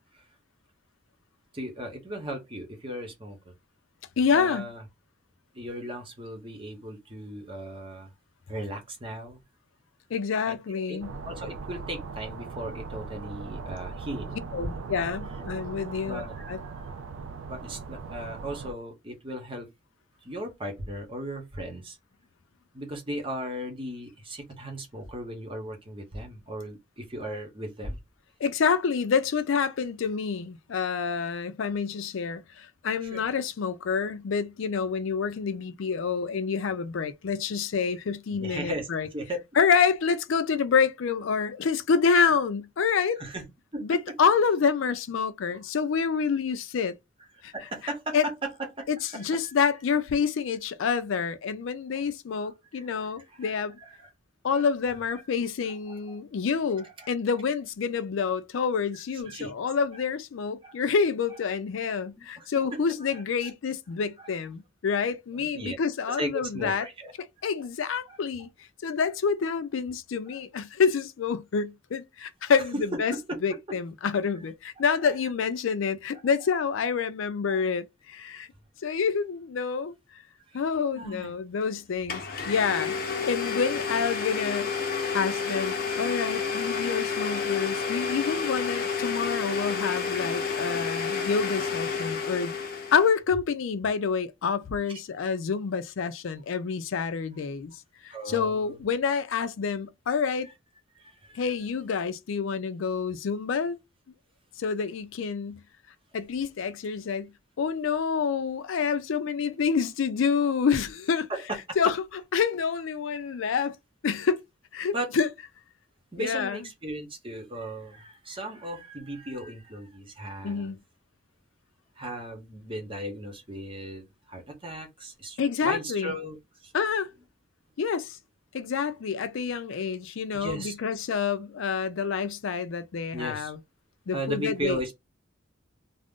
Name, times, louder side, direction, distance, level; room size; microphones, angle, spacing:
voice 1, 1.5-3.5 4.3-4.8 5.5-8.1 8.5-9.4 10.5-11.0 11.2-14.4 16.0-17.0 17.5-19.7 20.2-22.0 22.7-28.0 33.0-33.2 38.4-39.4 43.2-44.1 47.5-49.5 52.3-52.4 52.7-52.8 53.3-54.1 54.5-55.0 55.9-56.2 56.8-57.1 59.3-59.5 59.9-60.0 60.6-60.8 62.2-63.5 64.2-64.3 65.3-65.8 66.1-67.1 68.1-68.2 70.3-70.4 73.1-73.4 73.7-73.8 74.4-74.5 74.8-75.1 77.5-77.6 80.5-80.6 81.0-81.3 98.1-98.8 101.0-101.4 111.3-111.4 114.9-115.1 116.1-120.7 122.0-126.7 130.3-130.8 133.1-133.5 134.1-134.9, right 1 dB, 25° right, 0.8 m, -37 dB
voice 2, 4.2-4.7 10.1-11.1 14.5-16.2 16.5-16.6 28.4-39.1 39.6-43.2 43.8-46.9 47.4-47.5 48.1-48.2 48.9-53.8 54.4-66.9 67.4-68.5 68.8-73.1 73.4-78.5 78.8-79.9 80.5-84.7 85.1-92.6 92.9-97.7 98.0-100.5 101.3-103.8 104.6-105.6 106.1-111.3 111.8-112.0 112.3-113.7 114.0-114.4 114.7-115.3 116.2-116.6 120.4-120.8 125.4-126.2 126.7-127.1 127.8-128.2 128.5-133.6 134.1-134.9, left 6 dB, 85° left, 0.4 m, -27 dB
sound 1, 11.0-18.7, right 4 dB, 80° right, 0.3 m, -39 dB
Domestic sounds home sounds, 81.6-81.7 82.1-93.1, left 6 dB, 50° left, 0.7 m, -30 dB
2.5 x 2.0 x 3.5 m
head